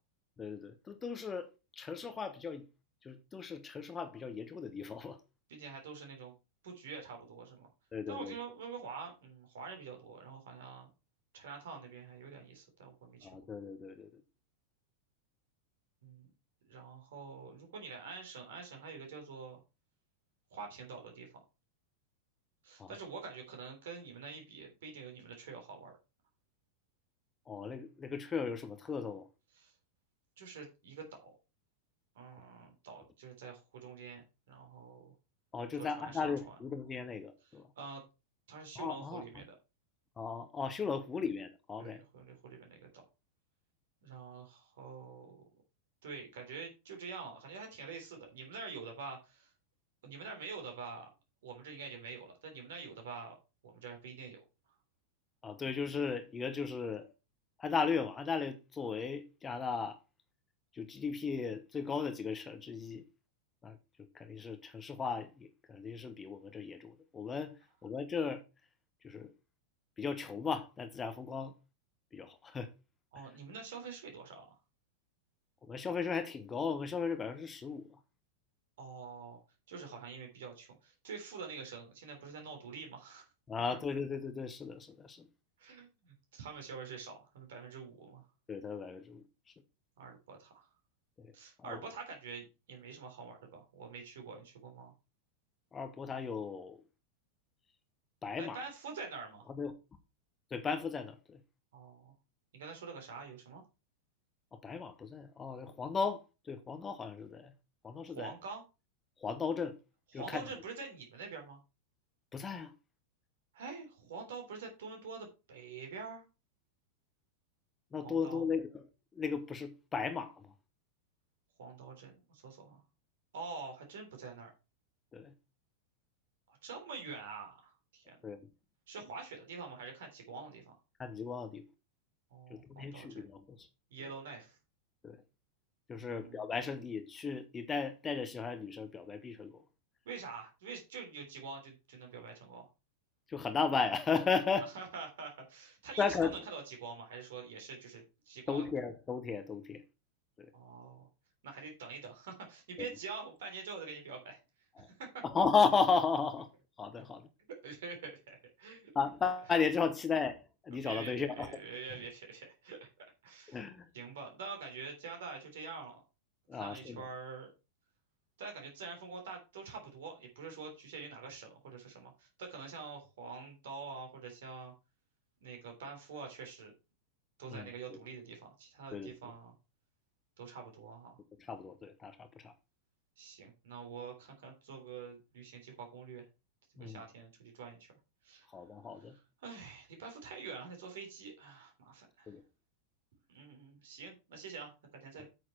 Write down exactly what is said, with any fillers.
对对对，都都是城市化比较，就是都是城市化比较严重的地方嘛。并且还都是那种布局也差不多，是吗？对对对。但我听说温哥华，嗯，华人比较多，然后好像 Chinatown 那边还有点意思，但我没去啊，过。对对对对对。嗯，然后如果你来安省，安省还有一个叫做花瓶岛的地方，但是啊，我感觉可能跟你们那一比，不一定有你们的 trail 好玩儿。哦，那个那个 trail 有什么特色吗？就是一个岛，嗯，岛就是在湖中间，然后哦，就在安坐船大略湖上船，中间那个是吧？呃，它是哦修伦湖里面哦的，哦哦，修罗湖里面的对，，OK。修伦湖里面的一个岛，然后对，感觉就这样，感觉还挺类似的。你们那儿有的吧，你们那儿没有的吧，我们这应该就没有了，但你们那儿有的吧，我们这儿还不一定有。啊，对，就是一个就是安大略嘛，安大略作为加拿大就 G D P 最高的几个省之一，那就肯定是城市化也肯定是比我们这严重的。我们我们这儿就是比较穷嘛，但自然风光比较好。哦，你们那消费税多少啊？我们消费税还挺高的，我们消费税百分之十五。哦，就是好像因为比较穷，最富的那个省现在不是在闹独立吗？啊，对对对对对，是的，是的，是的。他们消费税少，他们百分之五嘛。对，它有百分之五，是。阿尔伯塔，对。啊，阿尔伯塔感觉也没什么好玩的吧？我没去过，你去过吗？阿尔伯塔有白哎，马，班夫在那儿吗？啊，没有。对，班夫在那儿，对。哦，你刚才说了个啥？有什么？哦，白马不在，哦，黄刀，对，黄刀好像是在，黄刀是在黄冈？黄刀镇，就是黄刀镇看不是在你们那边吗？不在啊。哎，黄刀不是在多伦多的北边儿？那多伦多黄刀，那个那个不是白马吗？黄刀镇，我搜搜啊。哦，还真不在那儿。对哦这么远啊！天呐，对，是滑雪的地方吗？还是看极光的地方？看极光的地方，就哦，冬天去比黄刀镇较合适。，Yellowknife。对，就是表白圣地，去你带带着喜欢的女生表白必成功，为啥？为就有极光就就能表白成功？就很浪漫呀。他一直都能看到极光吗？还是说也是就是极冬光？天冬天冬天。对。哦，那还得等一等。你别对。急啊，我半年之后再给你表白。哦，好的好的。别别别啊，半半年之后期待你找到对象。别别别别别别别，行吧？但我感觉加拿大就这样了，看啊，了一是的。圈儿，大家感觉自然风光大都差不多，也不是说局限于哪个省或者是什么，但可能像黄刀啊，或者像那个班夫啊，确实都在那嗯，个要独立的地方，其他的对对对，地方都差不多哈。都差不多，对，大差不差。行，那我看看做个旅行计划攻略，这个夏嗯，天出去转一圈儿。好的好的。唉，离班夫太远了，还得坐飞机啊，麻烦。是的。嗯嗯，行，那谢谢啊，那改天再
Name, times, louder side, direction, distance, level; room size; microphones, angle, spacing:
voice 1, 0.4-1.5 1.7-2.6 3.0-5.2 7.9-8.3 13.2-14.2 22.8-22.9 27.5-29.2 35.5-37.6 38.8-39.4 40.2-42.0 55.4-57.1 57.6-60.0 60.7-63.0 63.6-63.8 64.1-67.5 67.8-68.4 69.0-69.3 70.0-71.5 72.1-72.7 75.6-77.9 83.5-85.3 88.5-89.2 91.2-91.3 91.6-91.8 95.7-96.8 98.2-98.6 99.5-99.7 100.5-101.4 104.6-107.5 107.8-108.3 109.2-109.8 110.1-110.5 112.3-112.7 117.9-118.8 119.1-120.5 125.1-125.3 128.2-128.4 131.0-131.6 132.5-133.7 135.0-135.2 135.9-139.6 143.3-144.7 146.0-146.3 148.5-149.8 150.4-150.5 154.8-154.9 155.2-156.5 156.8-157.3 158.9-160.4 160.6-161.5 163.5-163.9 166.5-167.0 177.5-177.7 178.9-179.1 181.4-182.5 186.8-187.0 188.5-189.1 192.3-192.4, left 5 dB, 20° left, 1.2 m, -36 dB
voice 2, 5.5-6.3 6.6-7.7 8.1-10.9 11.3-13.3 16.0-16.3 16.6-19.6 20.5-21.3 22.6-25.9 29.5-29.7 30.4-31.4 32.1-35.1 35.8-36.3 37.7-38.0 38.5-39.5 41.8-42.9 44.0-45.4 46.0-49.5 50.0-51.1 51.4-53.3 53.6-54.4 73.1-74.4 78.8-79.4 79.7-83.3 83.7-83.8 85.6-88.2 90.0-90.7 91.3-94.9 98.4-99.5 101.7-102.1 102.5-103.6 108.0-108.6 110.1-111.6 113.5-116.2 118.0-118.4 121.6-122.8 123.3-124.5 126.6-128.2 128.9-130.7 132.3-133.1 133.9-134.6 136.0-136.5 140.0-142.7 144.7-148.7 150.5-151.1 151.4-154.4 154.9-155.2 157.5-158.9 160.8-162.9 163.2-163.6 163.9-166.0 166.5-167.5 168.4-174.7 175.4-176.7 177.4-179.5 180.4-181.2 183.2-186.2 186.8-187.9 188.2-188.5 188.9-192.3 193.3-195.3, right 5 dB, 60° right, 3.6 m, -46 dB
8.7 x 6.5 x 4.5 m
figure-of-eight pair, 90°, 0 cm